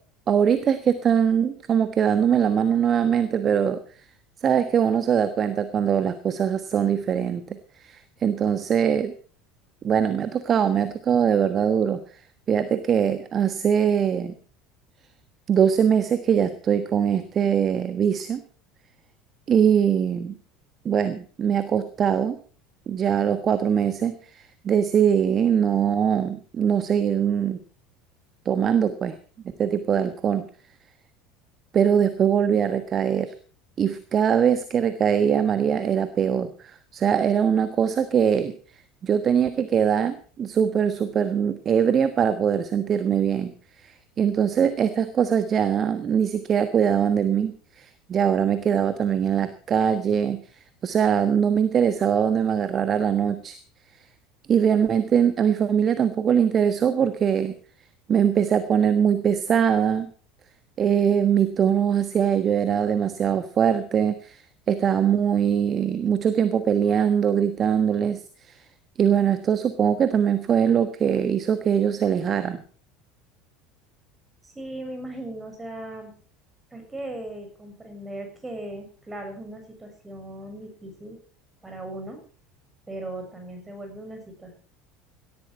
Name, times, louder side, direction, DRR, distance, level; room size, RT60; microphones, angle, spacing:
voice 1, 0.3-3.8 4.4-9.1 9.8-12.0 12.5-14.3 15.5-18.4 19.5-20.3 20.8-22.4 22.9-27.6 28.4-29.2 29.6-30.5 31.7-33.3 33.8-38.5 39.0-43.5 43.8-50.4 50.8-53.6 54.5-57.5 58.1-60.1 60.8-64.4 64.7-68.2 68.5-68.6 69.0-72.6, right 8 dB, 35° right, 11 dB, 1.3 m, -22 dB
voice 2, 74.4-76.1 76.7-81.2 81.6-82.2 82.9-84.5, right 1 dB, 15° right, 5 dB, 6.8 m, -38 dB
18.0 x 13.0 x 4.5 m, 0.42 s
figure-of-eight pair, 70°, 0 cm